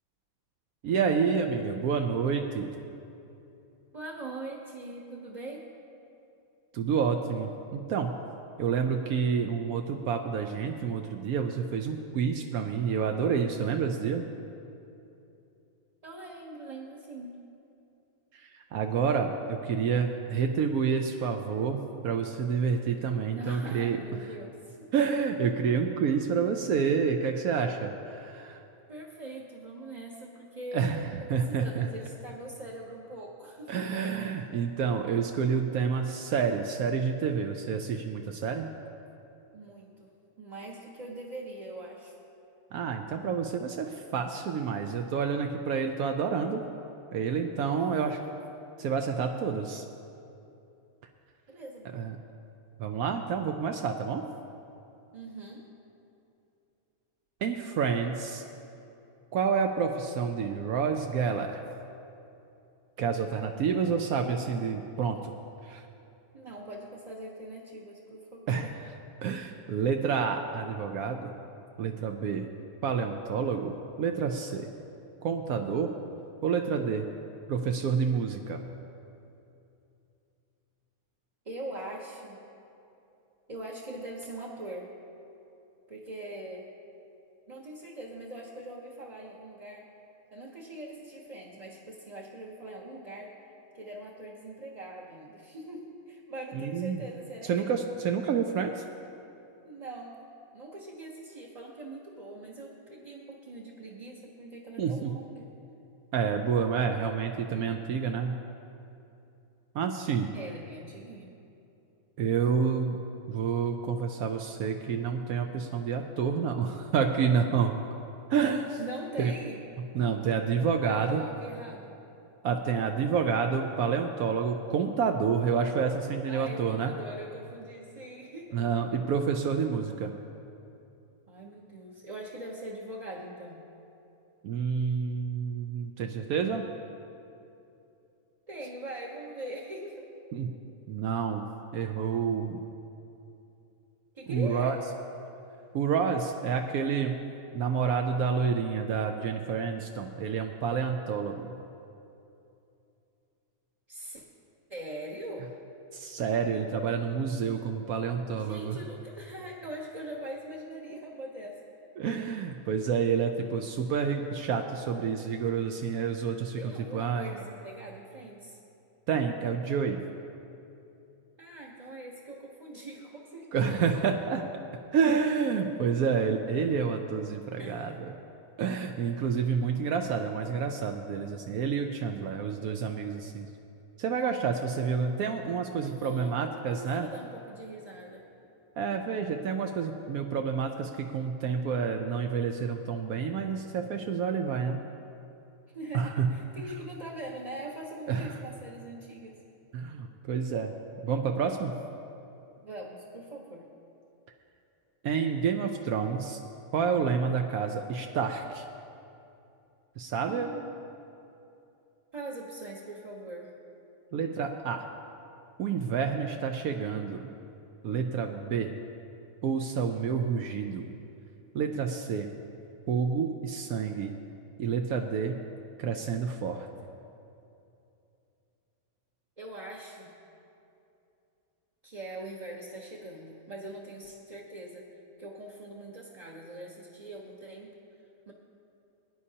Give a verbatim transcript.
E aí, amiga, boa noite. Boa noite, tudo bem? Tudo ótimo. Então, eu lembro que um outro papo da gente, um outro dia, você fez um quiz para mim e eu adorei isso. Você lembra desse dia? Eu lembro, lembro sim. Agora, eu queria retribuir esse favor para você se divertir também. Então, eu Ai, criei, meu Deus. eu criei um quiz para você. O que é que você acha? Perfeito, vamos nessa, porque tô precisando exercitar meu cérebro um pouco. Então, eu escolhi o tema séries, séries de T V. Você assiste muita série? Muito. Mais do que eu deveria, eu acho. Ah, então para você vai ser fácil demais. Eu tô olhando aqui para ele, tô adorando ele, então eu acho que você vai acertar todas. Beleza. Vamos lá? Então vou começar, tá bom? Uhum. Em Friends, qual é a profissão de Ross Geller? Quer as alternativas ou sabe assim de pronto? Não, pode passar as alternativas, por favor. Letra A, advogado. Letra B, paleontólogo. Letra C, contador. Ou letra D, professor de música? Eu acho, eu acho que ele deve ser um ator, porque não tenho certeza, mas eu acho que eu já ouvi falar em algum lugar. Eu nunca cheguei a assistir Friends, mas tipo assim, eu acho que eu já ouvi falar em algum lugar que ele era um ator desempregado ainda. Mas não tenho Hum, certeza se era você nunca, ele. você nunca viu Friends? Não, nunca cheguei a assistir. Falam que é muito boa, mas eu peguei um pouquinho de preguiça porque ela é tão longa. É, boa, é realmente também é antiga, né? É, Assim, ela é bem antiguinha. eu vou confessar a você que não tem opção de ator, não. Aqui não. Não Tem- tem? não, tem Então eu advogado, ouvi errado. ah, tem advogado, paleontólogo, contador, eu acho que foi essa que você entendeu Ai, ator, né? contador, eu confundi, sim. Não, e professor de música. Ai, meu Deus. Eu acho que deve ser advogado, então. Hum, tem certeza? Tem, vai, vamos ver. Hum, Não, errou. O que que ele O é? Ross, o Ross é aquele namorado da loirinha, da Jennifer Aniston. Ele é um paleontólogo. Sério? Sério, ele trabalha no museu como paleontólogo. Gente, eu nunca. Eu acho que eu jamais imaginaria uma dessa. Pois é, ele é tipo super chato sobre isso, rigoroso assim. Aí os outros ficam Tem tipo, algum ator ai, desempregado em Friends? tem, é o Joey. Ah, então é esse que eu confundi, com certeza. Pois é, ele ele é o ator desempregado. Inclusive, muito engraçado, é o mais engraçado deles, assim. Ele e o Chandler, os dois amigos, assim. Você vai gostar se você viu. Tem um- umas coisas Eu vou. problemáticas, Acho que eu vou né? dar um pouco de risada. É, veja, tem algumas coisas meio problemáticas que com o tempo é, não envelheceram tão bem, mas se você fecha os olhos e vai, né? Finge que não tá vendo, né? Eu faço muito isso nas séries antigas. Pois é. Vamos para a próxima? Vamos, por favor. Em Game of Thrones, qual é o lema da casa Stark? Você sabe? Fala as opções, por favor. Letra A. O inverno está chegando. Letra B. Ouça o meu rugido. Letra C. Fogo e sangue. E letra D. Crescendo forte. Eu acho que é o inverno está chegando, mas eu não tenho certeza, porque eu confundo muitas casas. Eu já assisti há algum tempo,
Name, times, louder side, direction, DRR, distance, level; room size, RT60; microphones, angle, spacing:
voice 1, 0.8-2.8 6.7-8.1 8.6-14.3 18.3-24.0 24.9-28.6 30.7-31.9 33.7-38.7 42.7-46.6 47.1-48.2 48.8-49.8 51.9-52.2 52.8-54.2 57.4-58.4 59.3-61.6 63.0-65.3 65.6-65.8 68.5-68.7 69.2-71.3 71.8-72.5 72.8-74.7 75.2-75.9 76.4-77.1 77.5-78.6 96.5-97.0 97.4-98.8 104.8-105.1 106.1-108.4 109.7-110.3 112.2-113.0 113.3-117.7 118.3-118.8 119.2-119.3 119.9-121.2 122.4-126.9 128.5-130.1 134.4-136.6 140.3-140.5 140.9-141.5 141.7-142.6 144.3-144.8 145.7-147.2 147.5-151.5 155.9-158.8 162.0-167.3 169.1-170.0 173.5-174.4 174.9-178.1 178.6-183.5 184.0-187.1 188.8-194.8 195.9-196.3 198.1-198.4 199.7-200.7 201.0-201.7 205.0-206.4 206.7-208.6 210.0-210.5 214.1-214.8 215.6-217.2 217.8-218.7 219.4-220.9 221.5-222.3 222.9-224.2 224.6-225.3 225.8-226.7, right 6 dB, 80° right, 4 dB, 1.1 m, -29 dB
voice 2, 3.9-5.6 16.0-17.3 23.3-24.8 28.9-33.8 39.5-40.1 40.4-42.1 47.8-48.3 51.5-52.0 55.1-55.6 66.3-68.7 81.4-82.4 83.5-84.9 85.9-86.7 87.5-89.9 90.3-93.3 93.7-97.7 99.6-100.2 100.5-105.5 110.3-111.3 118.8-119.6 120.8-121.9 126.3-128.6 131.3-133.6 138.5-140.1 144.1-144.8 153.9-154.2 154.7-155.5 158.3-161.6 166.6-168.6 171.4-173.8 174.1-174.2 177.6-178.0 185.8-186.3 186.7-188.2 195.7-199.4 202.6-203.7 210.2-210.7 212.1-213.5 229.4-230.1 231.8-234.9 235.2-237.7 238.3-238.4, right 1 dB, 35° right, -4 dB, 0.8 m, -42 dB
20.5 x 9.8 x 2.8 m, 2.7 s
omnidirectional pair, 1.5 m